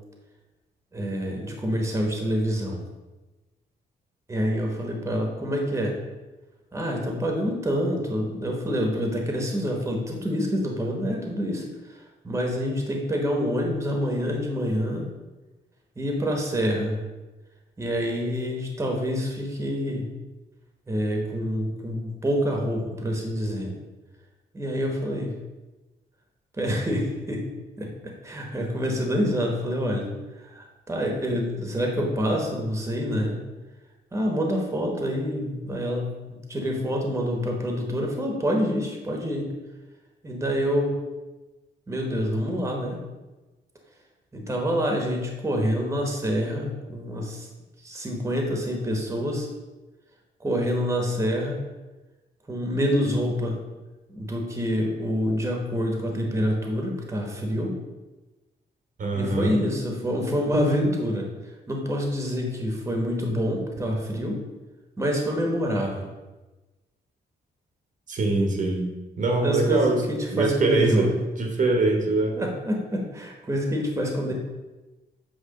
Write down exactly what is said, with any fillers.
é, de comercial de televisão. E aí eu falei pra ela, como é que é? Ah, estão pagando tanto. Daí eu falei, eu até queria assinar. Ela falou, tudo isso que eles estão pagando? É, tudo isso. Mas a gente tem que pegar um ônibus amanhã de manhã e ir pra Serra. E aí a gente talvez fique é, com, com pouca roupa, por assim dizer. E aí eu falei, peraí. Aí eu comecei a dar risada. Falei, olha, tá, eu- será que eu passo? Não sei, né? Ah, manda foto aí. Aí ela tirei foto, mandou pra produtora e falou, pode ir, gente, pode ir. E daí eu, meu Deus, vamos lá, né? E tava lá, a gente correndo na serra, umas cinquenta, cem pessoas correndo na serra com menos roupa do que o de acordo com a temperatura, porque tava frio. E foi Aham. isso, foi, foi uma aventura. Não posso dizer que foi muito bom, porque tava frio, mas foi memorável. Sim, sim. Não, Das legal. coisas que a gente Uma faz quando é experiência jovem. diferente, né? Coisas que a gente faz quando é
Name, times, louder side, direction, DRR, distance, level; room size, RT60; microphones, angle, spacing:
voice 1, 0.9-2.8 4.3-6.0 6.7-11.6 12.2-15.1 16.0-17.0 17.8-20.1 20.9-23.7 24.5-25.3 26.6-27.4 27.8-30.1 30.4-33.4 34.1-39.5 40.2-41.0 41.9-43.0 44.3-47.5 47.8-49.5 50.4-51.6 52.5-53.6 54.1-57.8 59.1-61.3 61.7-64.4 65.0-66.1 69.4-71.1 72.4-74.3, equal, 15° right, 1 dB, 1.1 m, -27 dB
voice 2, 59.0-59.6 60.5-60.9 68.1-68.9 69.2-72.4, right 2 dB, 45° right, 2 dB, 1.1 m, -24 dB
8.4 x 3.2 x 6.4 m, 1.1 s
wide cardioid pair, 180°, 19 cm